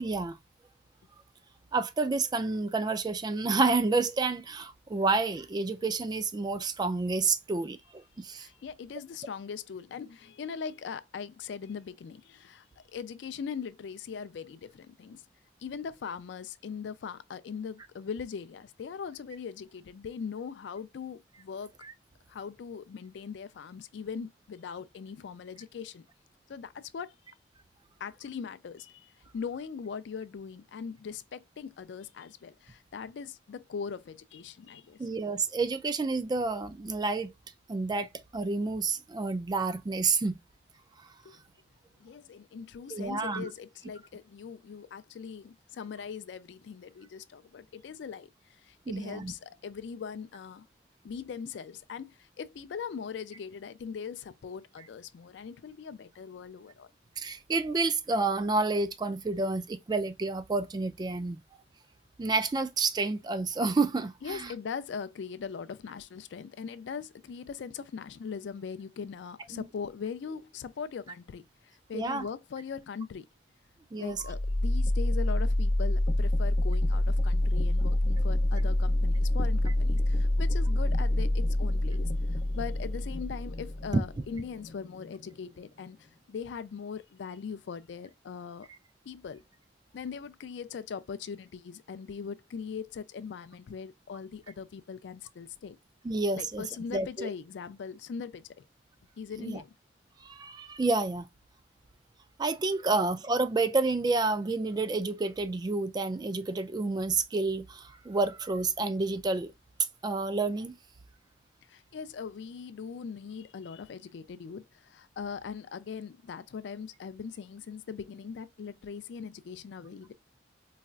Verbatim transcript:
Yeah. After this con- conversation, I understand why education is more strongest tool. Yeah, it is the strongest tool. And you know, like uh, I said in the beginning, education and literacy are very different things. Even the farmers in the fa- uh, in the village areas, they are also very educated. They know how to work, how to maintain their farms even without any formal education. So that's what actually matters. Knowing what you're doing and respecting others as well, that is the core of education, I guess. Yes, education is the light that removes uh, darkness. Yes, in, in true sense it Yeah. is. It's like uh, you you actually summarized everything that we just talked about. It is a light. It Yeah. helps everyone uh, be themselves. And if people are more educated, I think they'll support others more, and it will be a better world overall. It builds uh, knowledge, confidence, equality, opportunity, and national strength also. Yes, it does uh, create a lot of national strength, and it does create a sense of nationalism where you can uh, support, where you support your country, where you Yeah. work for your country. Like Yes. uh, these days a lot of people prefer going out of country and working for other companies, foreign companies, which is good at the, its own place. But at the same time, if uh, Indians were more educated and they had more value for their uh, people, then they would create such opportunities and they would create such environment where all the other people can still stay. Yes. Like for Yes. Sundar Exactly. Pichai example, Sundar Pichai, he's an Yeah. Indian. Yeah. Yeah. I think uh, for a better India, we needed educated youth and educated women, skilled workforce, and digital uh, learning. Yes, uh, we do need a lot of educated youth, uh, and again, that's what I'm I've been saying since the beginning, that literacy and education are very different.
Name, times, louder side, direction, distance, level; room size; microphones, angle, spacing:
voice 1, 0.0-0.4 1.7-8.5 21.8-21.9 35.0-37.3 37.7-40.3 41.0-41.1 42.9-43.5 48.9-49.3 57.2-61.4 62.2-64.5 69.5-69.7 71.9-72.2 73.9-74.2 83.9-84.0 96.0-97.3 99.4-99.6 100.2-101.3 102.4-109.5 110.0-110.7, right 3 dB, 20° right, 0.3 m, -29 dB
voice 2, 8.3-15.2 15.6-21.7 22.3-26.0 26.5-27.1 28.0-35.0 41.2-41.4 42.0-50.7 51.0-56.9 64.2-73.3 74.0-86.0 86.3-88.7 89.1-89.4 89.9-95.8 96.4-98.6 99.2-99.7 102.9-103.0 111.7-120.1, left 6 dB, 70° left, 0.3 m, -40 dB
sound 1, 74.2-86.1, left 1 dB, 40° left, 0.8 m, -27 dB
4.1 x 2.3 x 2.4 m
head